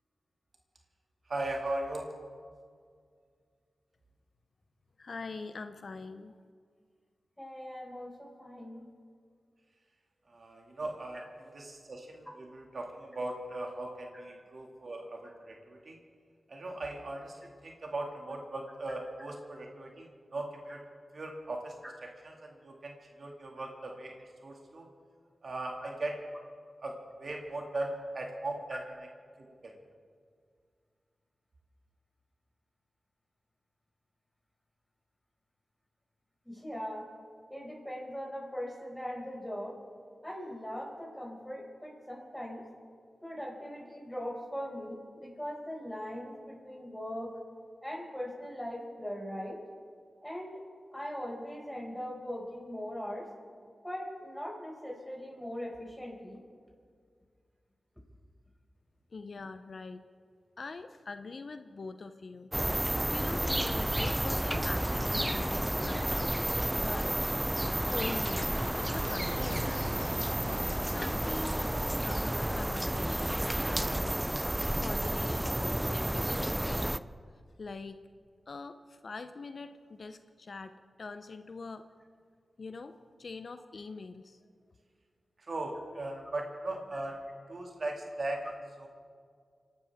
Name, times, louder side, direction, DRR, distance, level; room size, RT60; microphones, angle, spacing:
voice 1, 1.3-2.1 10.3-16.0 16.5-20.8 21.1-21.8 22.0-24.9 25.4-26.2 26.8-28.8 29.4-29.7 85.4-87.2 87.5-88.9, right 2 dB, 60° right, 1 dB, 2.1 m, -39 dB
voice 2, 5.0-6.3 59.1-60.0 60.6-62.5 63.1-67.1 67.9-68.5 68.8-70.1 70.8-74.2 74.8-77.0 77.6-78.0 78.5-81.9 82.6-84.4, left 4 dB, 65° left, 9 dB, 0.6 m, -43 dB
voice 3, 7.4-8.8 36.5-37.1 37.5-39.8 40.2-42.7 43.2-47.4 47.8-49.6 50.2-50.6 50.9-53.3 53.8-56.4, equal, 5° left, -2 dB, 5.5 m, -40 dB
sound 1, 62.5-77.0, right 1 dB, 10° right, 0.4 m, -31 dB
29.0 x 12.0 x 3.5 m, 2.1 s
cardioid pair, 55°, 0 cm